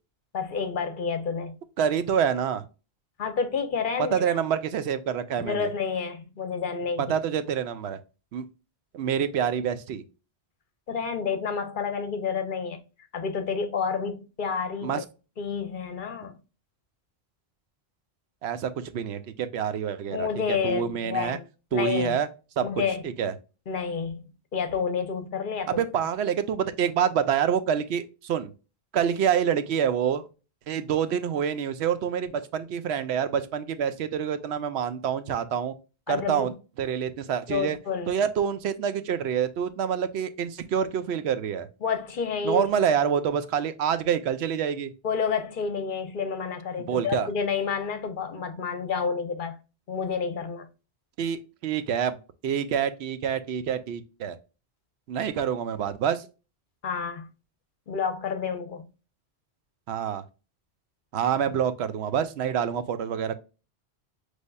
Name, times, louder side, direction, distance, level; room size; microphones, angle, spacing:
voice 1, 0.3-1.6 3.2-4.4 5.4-7.1 10.9-12.8 13.1-15.0 15.4-16.4 20.1-21.4 21.7-22.2 22.6-23.0 23.7-24.2 24.5-25.8 36.1-36.5 37.5-38.2 41.8-42.6 45.0-49.6 49.9-50.7 56.8-57.3 57.9-58.9, left 6 dB, 55° left, 0.8 m, -29 dB
voice 2, 1.8-2.7 4.1-5.7 7.1-8.0 8.3-8.5 8.9-10.0 14.8-15.0 18.4-21.4 21.7-22.3 22.6-23.3 25.7-28.5 28.9-30.2 30.7-35.7 36.1-36.5 36.8-37.8 38.1-41.7 42.4-44.9 46.9-47.3 51.2-52.2 52.4-54.4 55.1-56.3 59.9-60.2 61.1-63.4, right 8 dB, 85° right, 0.9 m, -27 dB
5.2 x 3.3 x 2.2 m
omnidirectional pair, 1.1 m